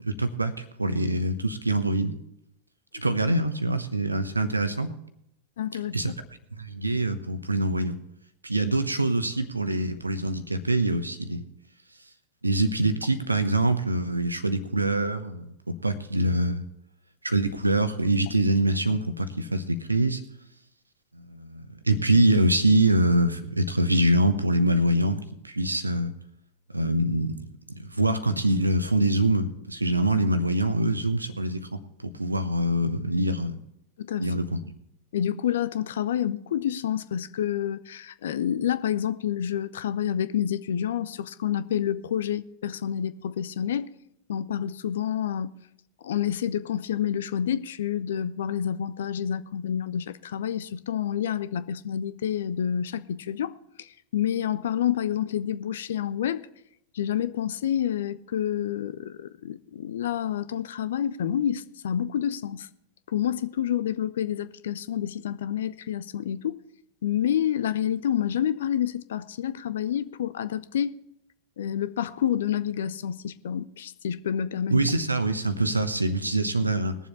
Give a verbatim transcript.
le TalkBack pour les, tout ce qui est Android. Tu peux regarder, hein, tu vois, c'est intéressant. intéressant. Et ça permet de naviguer pour, pour les non-voyants. Puis il y a d'autres choses aussi pour les, pour les handicapés. Il y a aussi les, les épileptiques, par exemple, euh, les choix des couleurs, pour pas qu'ils euh, choisissent des couleurs, éviter les animations pour pas qu'ils fassent des crises. Et puis il y a aussi euh, être vigilant pour les malvoyants qui puissent euh, euh, voir quand ils font des zooms, parce que généralement les malvoyants, eux, zooment sur les écrans pour pouvoir euh, lire, lire le contenu. Et du coup, là, ton travail a beaucoup du sens parce que euh, là, par exemple, je travaille avec mes étudiants sur ce qu'on appelle le projet personnel et professionnel. Et on parle souvent, euh, on essaie de confirmer le choix d'études, voir les avantages et les inconvénients de chaque travail et surtout en lien avec la personnalité de chaque étudiant. Mais en parlant, par exemple, des débouchés en web, j'ai jamais pensé euh, que là, ton travail, vraiment, ça a beaucoup de sens. Pour moi, c'est toujours développer des applications, des sites internet, création et tout. Mais la réalité, on ne m'a jamais parlé de cette partie-là, travailler pour adapter euh, le parcours de navigation, si je peux, si je peux me permettre. Oui, c'est ça, oui, c'est un peu ça. C'est l'utilisation d'un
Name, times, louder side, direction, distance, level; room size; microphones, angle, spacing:
voice 1, 0.0-2.1 2.9-4.9 5.9-6.1 6.6-8.0 8.4-11.4 12.4-15.5 15.8-16.6 17.2-20.2 21.1-26.1 26.7-27.5 27.7-33.6 34.2-34.6 74.7-77.0, right 1 dB, 80° right, 1.0 m, -24 dB
voice 2, 5.6-5.9 34.0-34.3 35.1-43.9 44.3-45.6 46.0-53.5 53.8-56.4 56.9-62.7 63.1-66.6 67.0-71.0 71.6-74.8, left 10 dB, 60° left, 0.6 m, -28 dB
21.0 x 7.2 x 4.2 m
figure-of-eight pair, 90°, 0 cm